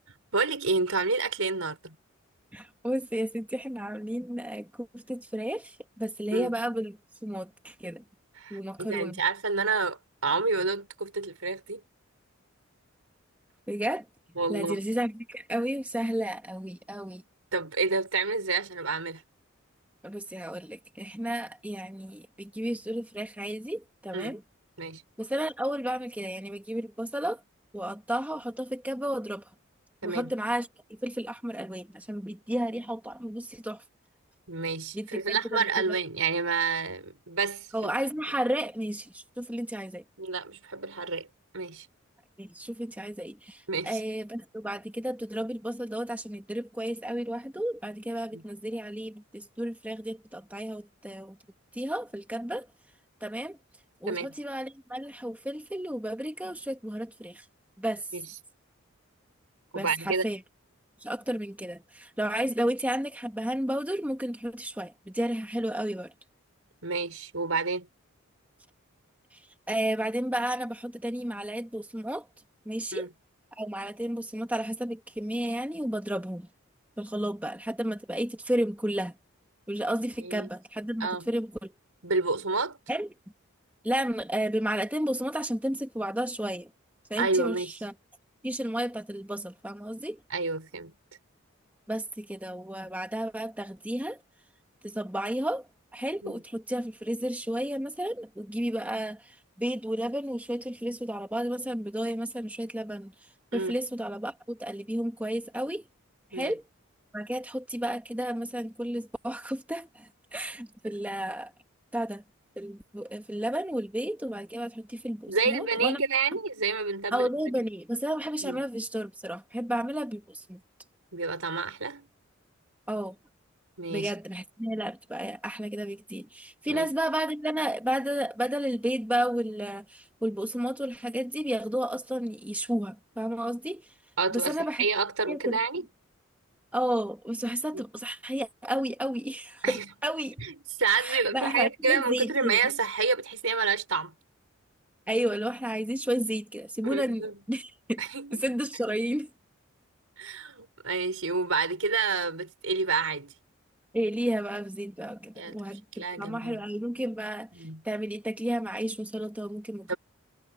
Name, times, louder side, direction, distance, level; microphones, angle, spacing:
voice 1, 0.3-1.9 6.3-6.5 8.4-11.8 14.4-14.8 17.5-19.2 24.1-24.4 24.8-25.0 30.0-30.3 34.5-37.7 40.2-41.3 41.5-41.9 43.7-44.0 48.3-48.4 54.1-54.3 58.1-58.2 59.7-60.3 66.8-67.9 72.9-73.1 80.2-80.5 81.0-81.3 82.0-82.8 87.2-87.7 90.3-90.9 96.2-96.3 103.5-103.8 106.3-106.5 115.3-117.3 118.4-118.6 121.1-122.1 123.8-124.1 126.7-126.9 134.2-135.8 139.6-139.9 140.8-144.1 146.8-147.4 148.0-148.4 150.2-153.3 155.4-155.6 155.9-156.6 157.5-157.8 159.9-160.0, right 4 dB, 80° right, 4.6 m, -29 dB
voice 2, 2.5-8.0 8.5-9.2 13.7-14.1 14.5-17.2 20.0-24.4 25.2-27.4 27.7-29.4 30.0-30.7 31.0-33.8 34.9-35.6 35.8-35.9 37.7-40.0 42.4-51.4 51.7-52.7 53.2-53.6 54.0-57.4 57.8-58.1 59.7-60.4 61.0-66.1 69.3-69.4 69.7-72.3 72.6-73.1 73.5-76.5 77.0-79.1 79.7-81.7 82.9-83.1 83.8-86.7 87.1-87.9 88.4-90.2 91.9-94.2 94.8-103.1 103.5-105.8 106.3-106.6 107.1-111.5 111.9-112.2 112.6-116.0 117.1-120.6 122.9-123.2 123.9-133.9 134.3-134.8 135.3-135.6 136.7-140.4 141.0-142.6 145.1-148.0 148.3-149.3 153.9-159.9, right 1 dB, 5° right, 1.4 m, -32 dB
head